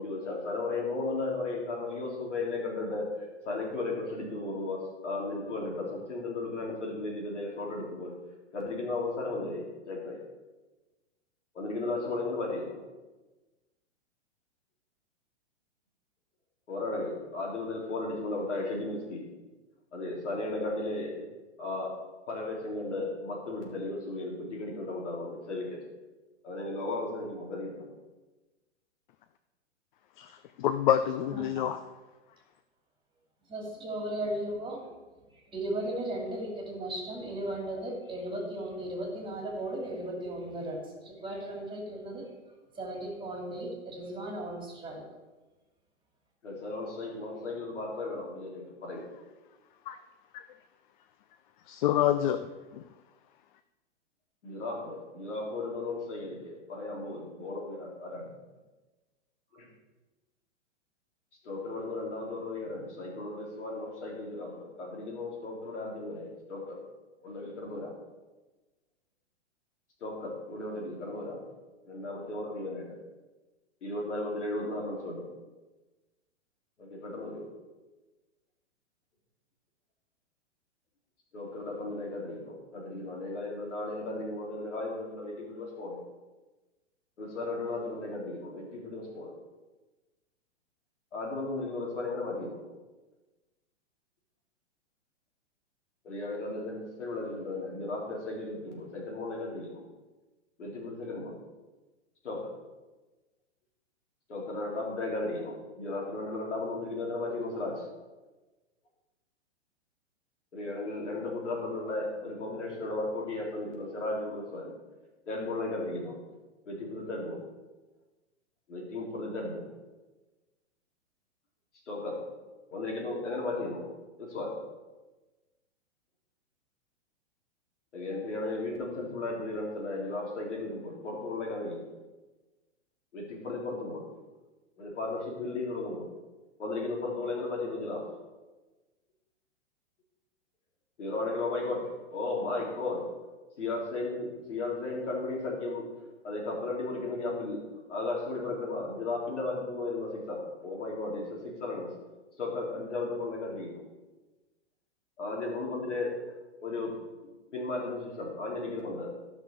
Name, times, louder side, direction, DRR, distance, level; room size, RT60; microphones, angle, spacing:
voice 1, 0.0-3.1 3.5-8.1 8.5-10.2 11.5-12.8 16.7-19.2 19.9-21.3 21.6-21.9 22.3-25.8 26.4-27.9 46.4-49.0 54.4-58.3 59.5-59.7 61.4-66.8 67.2-67.9 70.0-71.4 71.8-73.0 73.8-75.2 76.8-77.5 81.3-86.0 87.2-89.3 91.1-92.6 96.0-99.8 100.6-101.4 102.2-102.5 104.3-107.9 110.5-114.7 115.3-116.2 116.7-117.4 118.7-119.7 121.9-122.2 122.7-123.8 124.2-124.5 127.9-131.9 133.1-134.1 134.8-136.1 136.6-138.0 141.0-143.0 143.6-145.9 146.2-147.6 147.9-151.9 152.4-153.8 155.2-156.1 156.6-156.9 157.2-159.1, left 2 dB, 75° left, -2 dB, 3.7 m, -35 dB
voice 2, 30.6-31.8 49.9-50.0 51.7-52.4, left 11 dB, 45° left, 11 dB, 0.5 m, -26 dB
voice 3, 31.3-31.7 33.5-34.9 35.3-42.3 42.7-45.0, right 1 dB, 15° right, 0 dB, 2.6 m, -36 dB
15.0 x 6.2 x 4.7 m, 1.2 s
hypercardioid pair, 125°, 36 cm